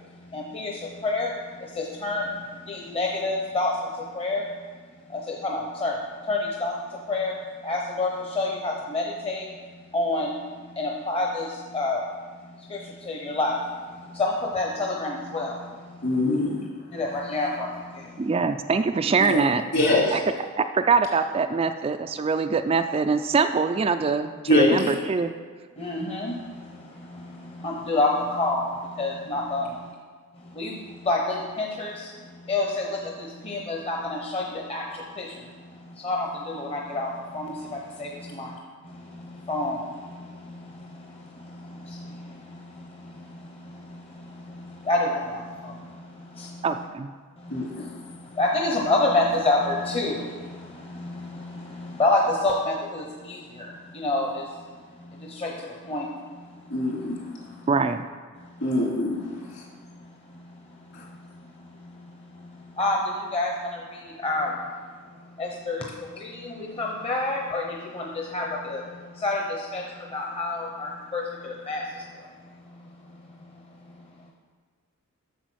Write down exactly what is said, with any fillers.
And Peter said, prayer, it says turn these negative thoughts into prayer. I said, hold on, sorry, turn these thoughts into prayer. Ask the Lord to show you how to meditate on and apply this uh, scripture to your life. So I'll put that in Telegram as well. Mm-hmm. Do that right now. Yes, thank you for sharing that. Yes. I, could, I forgot about that method. That's a really good method and simple, you know, to, to yes. remember too. Mm-hmm. I'm gonna do it off the call because it's not gonna. We like look at Pinterest. It will say look at this pin, but it's not gonna show you the actual picture. So I don't have to do it when I get off the phone. Let me see if I can save it to my phone. I do it on my phone. Okay. I think there's some other methods out there too. But I like the soap method because it's easier. You know, it's, it's just straight to the point. Mm. Right. Mm. Um, did you guys want to read um, Esther three when we come back? Or did you want to just have like a Saturday discussion about how our first week of fast is going?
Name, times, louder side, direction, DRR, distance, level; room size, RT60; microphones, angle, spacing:
voice 1, 0.0-4.7 5.1-12.1 12.4-16.4 16.9-18.3 25.8-29.9 30.4-38.6 38.8-46.7 47.4-57.7 58.4-58.8 59.4-74.3, left 2 dB, 30° left, -1 dB, 0.9 m, -30 dB
voice 2, 16.0-16.6 19.3-19.4 19.7-20.2 24.5-24.9 47.5-47.7 56.7-57.2 58.6-59.2 60.9-61.0, left 2 dB, 60° left, -4 dB, 3.0 m, -22 dB
voice 3, 18.2-19.6 20.1-20.2 20.7-25.3 46.6-47.1 57.7-58.0, right 5 dB, 25° right, 8 dB, 0.3 m, -23 dB
8.1 x 6.8 x 6.3 m, 1.5 s
head